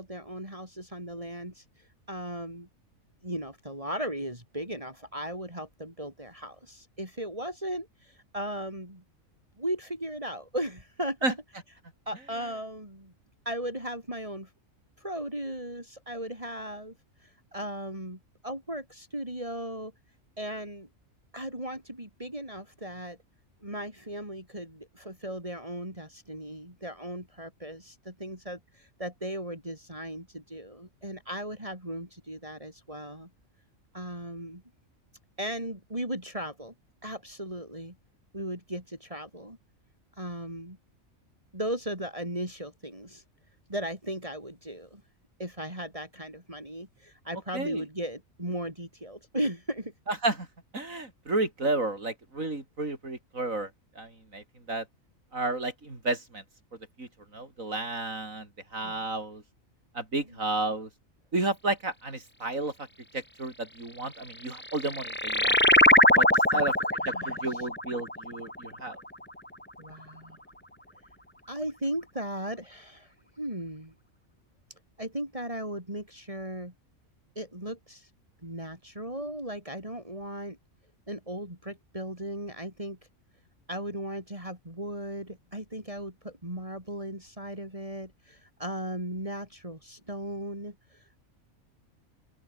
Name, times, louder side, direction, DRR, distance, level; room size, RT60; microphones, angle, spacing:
voice 1, 0.0-2.7 3.2-9.0 9.6-11.4 12.1-13.1 13.5-14.5 15.0-16.9 17.2-19.9 20.4-20.9 21.3-23.2 23.6-33.3 33.9-34.6 35.4-36.7 37.0-38.0 38.3-39.6 40.2-40.8 41.5-43.2 43.7-45.0 45.4-49.9 58.8-59.0 60.3-60.4 66.5-66.7 67.1-67.7 69.8-70.4 71.5-73.9 75.0-76.7 77.4-78.1 78.4-80.6 81.1-83.0 83.7-91.2, right 1 dB, 25° right, 7.0 m, -37 dB
voice 2, 50.1-50.5 50.7-53.7 54.0-54.9 55.3-56.4 57.0-57.1 57.3-59.4 59.9-60.9 61.3-62.7 63.1-65.5 66.1-66.7 67.1-69.0, right 2 dB, 75° right, 5.2 m, -32 dB
sound 1, 64.4-69.5, left 1 dB, 10° left, 2.3 m, -23 dB
open air
omnidirectional pair, 1.4 m